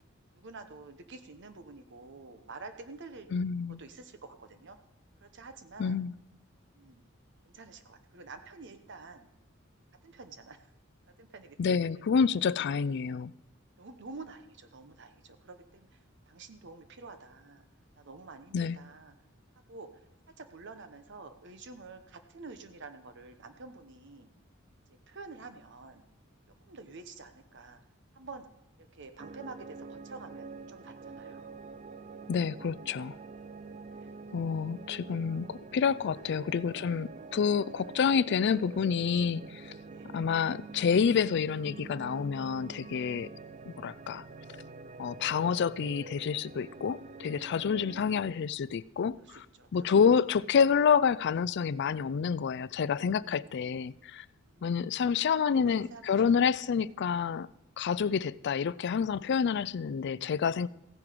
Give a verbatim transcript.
누구나도 느낄 수 있는 부분이고 말할 때 흔들릴 음. 것도 있으실 것 같거든요. 그렇지 하지만 음. 음 괜찮으실 것 같아요. 그리고 남편이 일단 같은 편이잖아요. 같은 편이기 네. 때문에 그건 진짜 다행이에요. 너무 너무 다행이죠. 너무 다행이죠. 그렇기 때문에 "당신 도움이 필요하다. 나 너무 많이 네. 힘들다." 하고 살짝 물러나면서 의중을 같은 의중이라는 거를 남편분이 이제 표현을 하면 '쪼끔 더 유해지지 않을까?' 한번 이렇게 방패막이 돼서 거쳐가면 좀 낫잖아요. 네. 그렇죠. 어 지금 꼭 필요할 것 같아요. 그리고 좀 부 걱정이 되는 부분이 네. 아마 제 입에서 이런 얘기가 나오면 되게 뭐랄까 어 방어적이 되실 수도 있고 되게 자존심 상해하실 수도 있고 그럴 수 있죠. 뭐 좋 좋게 흘러갈 가능성이 많이 없는 거예요, 제가 생각할 때. 왜냐면 참 어떻게 시어머니는 생각하세요? "결혼을 했으니까 가족이 됐다." 이렇게 항상 표현을 하시는데 제가 생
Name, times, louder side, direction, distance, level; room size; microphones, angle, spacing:
voice 1, 0.3-3.3 3.7-4.8 5.2-6.0 6.8-7.0 7.4-9.3 10.0-10.7 11.2-12.0 13.8-16.0 16.3-17.7 18.0-19.1 19.7-19.9 20.4-24.3 25.1-26.0 26.6-27.8 28.1-28.4 28.8-31.6 33.9-34.4 36.2-36.7 37.2-37.9 38.5-38.6 39.9-40.1 48.1-48.2 49.2-49.9 50.7-50.8 53.2-53.9 54.5-54.9 55.4-56.2, right 3 dB, 60° right, 0.9 m, -49 dB
voice 2, 3.3-3.8 5.8-6.1 11.6-13.3 18.5-18.8 32.3-33.2 34.3-39.7 40.1-43.3 43.7-44.6 45.0-49.5 49.7-54.3 54.6-57.5 57.8-60.7, left 6 dB, 60° left, 0.4 m, -28 dB
sound 1, 29.2-48.3, right 3 dB, 35° right, 0.5 m, -46 dB
15.5 x 9.6 x 5.0 m
head